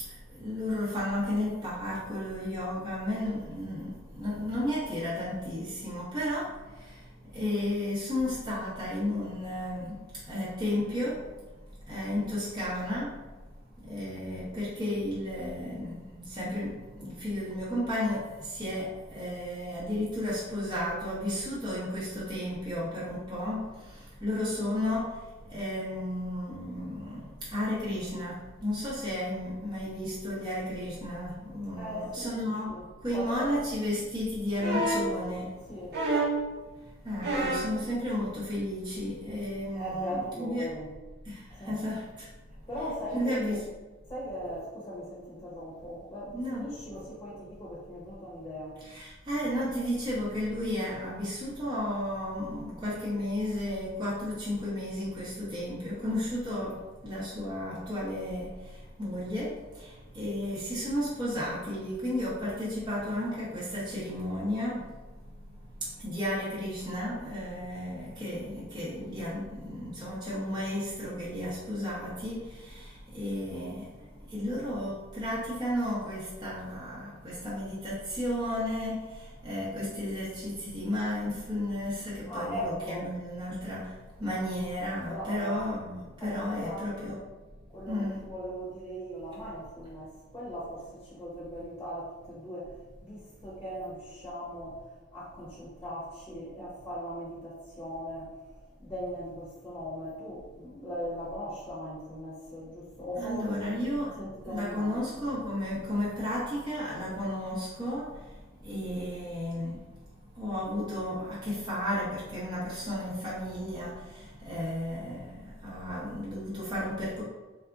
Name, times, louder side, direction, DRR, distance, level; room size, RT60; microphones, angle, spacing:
voice 1, 0.3-6.5 6.8-7.0 7.3-11.2 11.9-13.2 13.9-25.2 25.5-35.6 37.0-40.7 41.2-42.3 43.1-43.6 46.3-46.7 48.8-56.8 57.0-58.6 59.0-64.8 66.0-73.9 74.3-83.9 84.2-87.2 87.9-88.3 103.2-108.1 108.6-109.8 110.4-117.2, left 1 dB, 25° right, -9 dB, 0.9 m, -33 dB
voice 2, 31.8-33.6 35.7-36.0 39.7-40.9 41.5-41.8 42.7-43.6 44.1-48.8 82.3-83.1 85.1-85.6 86.2-87.2 87.7-92.8 93.0-98.3 98.8-103.8 104.0-105.0, equal, 15° left, -7 dB, 1.0 m, -39 dB
sound 1, 34.6-35.1 35.9-36.5 37.2-37.7 39.0-39.1, right 2 dB, 60° right, 0.8 m, -28 dB
4.2 x 3.4 x 2.5 m, 1.2 s
head